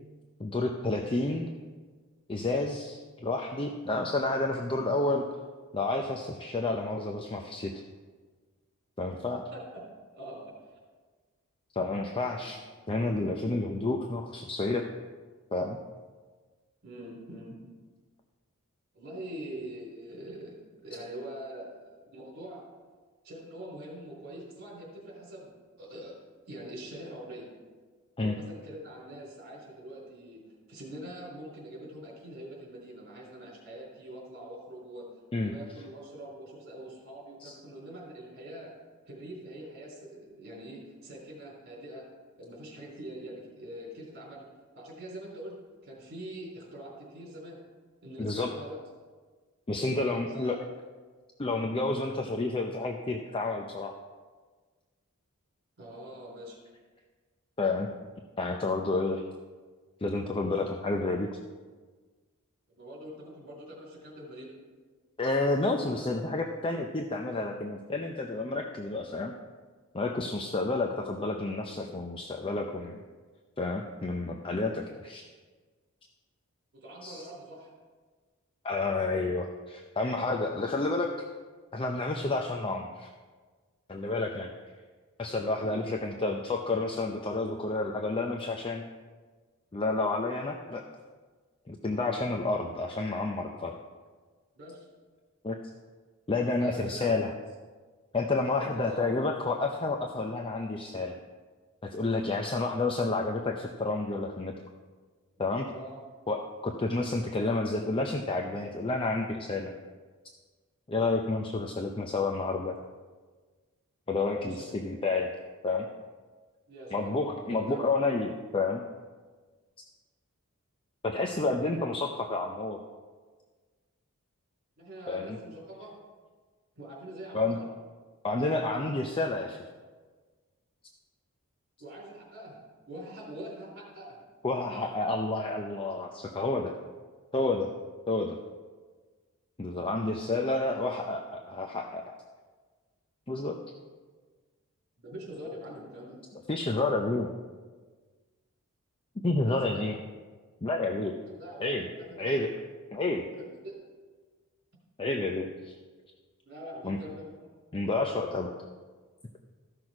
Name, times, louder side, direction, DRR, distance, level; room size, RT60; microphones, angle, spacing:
voice 1, 0.4-1.5 2.3-5.2 5.7-7.7 9.0-9.5 11.7-12.6 12.9-14.9 15.5-15.8 28.2-28.4 35.3-35.5 37.4-37.5 48.2-48.5 49.7-50.6 51.4-53.9 57.6-57.9 58.4-59.2 60.0-61.3 65.2-69.3 69.9-73.0 73.6-75.2 77.0-77.2 78.6-81.1 81.7-83.1 83.9-84.5 85.2-88.8 89.7-90.8 91.7-93.7 95.4-95.6 96.3-97.3 98.1-101.2 101.8-104.5 105.4-105.7 106.3-106.4 106.6-109.7 110.9-112.8 114.1-115.3 115.6-115.9 116.9-118.8 121.0-122.8 125.1-125.4 127.3-127.6 128.2-129.6 134.4-136.7 137.3-137.7 138.1-138.4 139.6-142.1 143.3-143.6 146.5-147.3 149.2-150.0 150.6-151.1 151.6-151.9 152.2-152.5 152.9-153.2 155.0-155.8 156.8-157.0 157.7-158.5, left 2 dB, 25° left, 3 dB, 0.6 m, -30 dB
voice 2, 9.3-9.8 10.1-10.8 12.2-12.5 16.8-17.6 18.9-21.7 22.1-22.7 23.2-26.2 26.5-27.5 28.2-30.4 30.7-35.1 35.4-38.7 39.1-42.1 42.4-44.5 44.8-45.6 45.8-47.6 48.0-48.8 49.7-50.6 55.8-56.6 62.7-64.5 76.7-77.7 85.5-85.8 94.5-94.9 96.6-97.1 98.6-99.1 105.7-106.0 114.5-114.8 116.7-117.9 124.8-125.9 126.8-127.7 131.8-132.6 132.9-134.2 145.0-146.2 149.5-149.8 151.3-152.4 153.4-153.8 156.5-157.3, right 1 dB, 50° right, -4 dB, 3.6 m, -44 dB
14.0 x 6.2 x 4.9 m, 1.4 s
head